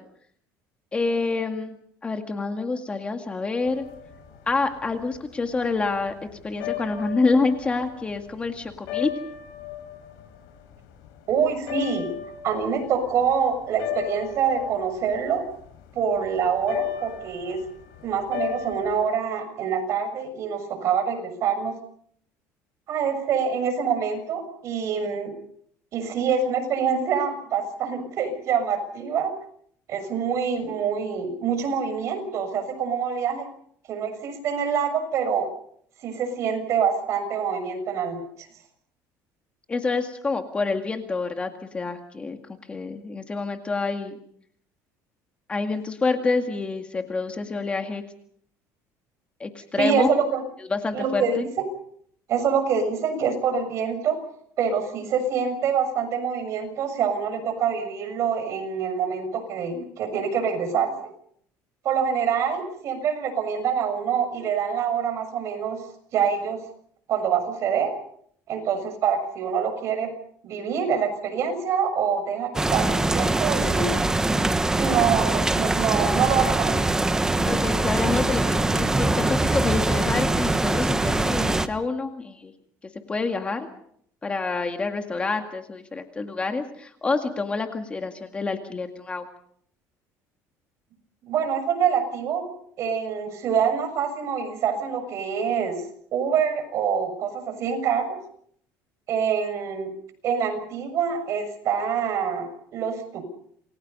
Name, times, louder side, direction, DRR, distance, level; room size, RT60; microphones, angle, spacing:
voice 1, 0.9-1.8 2.0-3.8 4.5-6.2 6.4-9.1 39.7-44.2 45.5-48.0 49.4-50.1 50.7-51.5 77.5-82.5 83.1-83.7 84.2-89.3, left 3 dB, 15° left, 5 dB, 2.0 m, -27 dB
sound 1, 3.6-13.4 13.6-19.0, left 11 dB, 80° left, 5.5 m, -35 dB
voice 2, 11.3-12.1 12.4-15.4 15.9-17.6 18.0-21.8 22.9-25.3 25.9-29.3 29.9-33.5 33.9-35.5 36.0-38.2 49.8-50.4 50.9-51.5 52.3-54.2 54.6-61.1 61.8-65.8 66.1-66.6 67.1-68.0 68.5-70.1 70.4-73.9 74.8-76.8 77.3-77.4 91.2-92.5 92.8-95.8 96.1-98.2 99.1-99.9 100.2-103.2, right 7 dB, 50° right, 8 dB, 6.7 m, -25 dB
sound 2, 72.5-81.7, right 2 dB, 10° right, 1.1 m, -23 dB
28.5 x 22.0 x 5.5 m, 0.65 s
cardioid pair, 150°, 6 cm